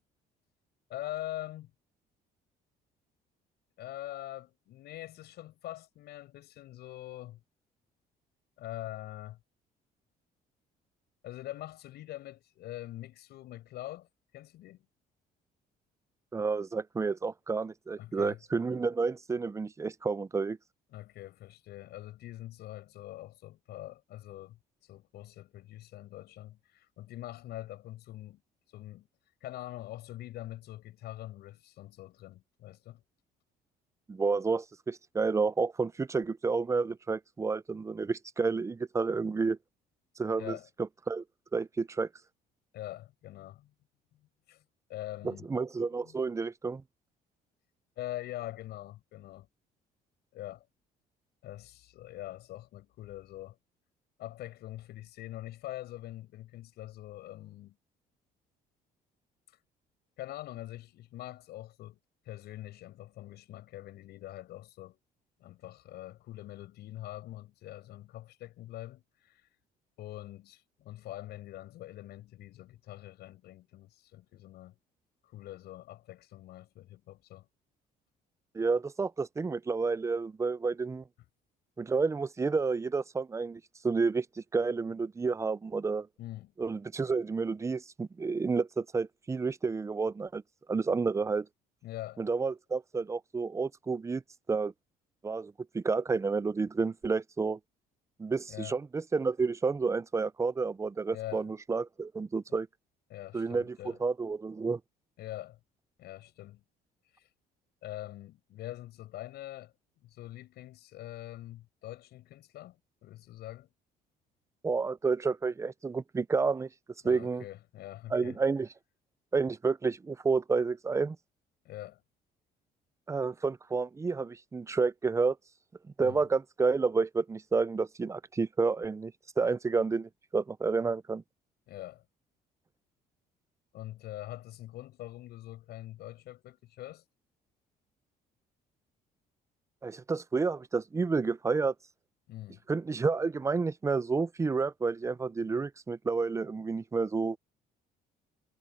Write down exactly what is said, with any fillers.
Ähm, äh, nee, es ist schon fast mehr ein bisschen so, äh, also der macht so Lieder mit äh, Mixu McCloud. Kennst du die? Äh, sagt mir jetzt auch gar nichts, ehrlich Okay, gesagt. Ich bin in der neuen Szene bin ich echt kaum unterwegs. okay, verstehe. Also die sind so halt so auch so ein paar, also so große Producer in Deutschland. Und die machen halt ab und zu so, keine Ahnung, auch so Lieder mit so Gitarrenriffs und so drin, weißt du? Boah, sowas ist richtig geil. Auch, auch von Future gibt es ja auch mehrere Tracks, wo halt dann so eine richtig geile E-Gitarre irgendwie zu hören Ja, ist. Ich glaube, drei, drei, vier Tracks. ja, genau. Was Ähm, meinst du dann auch so in die Richtung? äh, ja, genau, genau. Ja, es, ja, ist auch eine coole so Abwechslung für die Szene. Und ich feiere so, wenn, wenn Künstler so, ähm, keine Ahnung, also ich, ich mag es auch so persönlich einfach vom Geschmack her, wenn die Lieder halt auch so einfach äh, coole Melodien haben und ja, so im Kopf stecken bleiben. Und, und vor allem, wenn die dann so Elemente wie so Gitarre reinbringt, dann ist es irgendwie so eine coole so Abwechslung mal für Hip-Hop so. Ja, das ist auch das Ding mittlerweile. Bei, bei den, mittlerweile muss jeder, jeder Song eigentlich so eine richtig geile Melodie haben oder, Hm, oder beziehungsweise die Melodie ist in letzter Zeit viel wichtiger geworden als alles andere halt. ja, Und damals gab es halt auch so Oldschool-Beats, da war so gut wie gar keine Melodie drin, vielleicht so ein bisschen, ja, schon ein bisschen natürlich schon, so ein, zwei Akkorde, aber der Rest war ja, nur Schlagzeug und so Zeug. ja, So wie Nelly stimmt, ja, Furtado oder so. ja, ja, stimmt. Ähm, wer sind so deine so Lieblings ähm, deutschen Künstler, würdest du sagen? Boah, Deutschrap höre ich echt so gut wie gar nicht, Ah, deswegen okay, ja, eig- okay, eigentlich, eigentlich wirklich U F O drei sechs eins. ja, Äh, von Quam E habe ich einen Track gehört, der war hm, ganz geil, aber ich würde nicht sagen, dass ich ihn aktiv höre eigentlich. Das ist der einzige, an den ich mich gerade noch erinnern kann. ja. Und äh, hat das einen Grund, warum du so keinen Deutschrap wirklich hörst? Ich habe das früher, habe ich das übel gefeiert. Hm, Ich finde, ich höre allgemein nicht mehr so viel Rap, weil ich einfach die Lyrics mittlerweile irgendwie nicht mehr so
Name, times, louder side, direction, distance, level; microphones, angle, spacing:
voice 1, 0.9-1.7 3.8-7.4 8.6-9.4 11.2-14.1 14.3-14.8 18.0-18.4 20.9-24.6 24.8-28.4 28.7-29.1 29.4-33.0 40.4-40.7 42.7-43.7 44.5-44.6 44.9-45.5 46.0-46.2 48.0-49.5 50.3-50.6 51.4-53.6 54.2-57.7 60.2-62.0 62.3-65.0 65.4-69.5 70.0-74.7 75.2-77.5 86.2-86.5 91.8-92.2 98.5-98.8 101.1-101.5 102.5-102.6 103.1-104.0 105.2-105.6 106.0-106.6 107.8-109.7 110.0-112.8 113.0-113.7 117.0-118.4 121.6-122.0 126.0-126.2 131.7-132.0 133.7-137.0 142.3-142.6, left 15 dB, 75° left, 6.4 m, -44 dB
voice 2, 16.3-20.6 34.1-39.6 40.2-41.2 41.5-42.1 45.2-46.8 78.5-81.0 81.8-86.1 86.6-90.4 90.7-91.5 92.2-94.2 94.5-94.7 95.2-97.6 98.2-102.7 103.3-104.8 114.6-116.7 117.0-117.4 118.1-118.7 119.3-121.2 123.1-125.4 126.0-131.2 139.8-141.7 142.7-147.4, right 4 dB, 15° right, 0.5 m, -30 dB
cardioid pair, 110°, 17 cm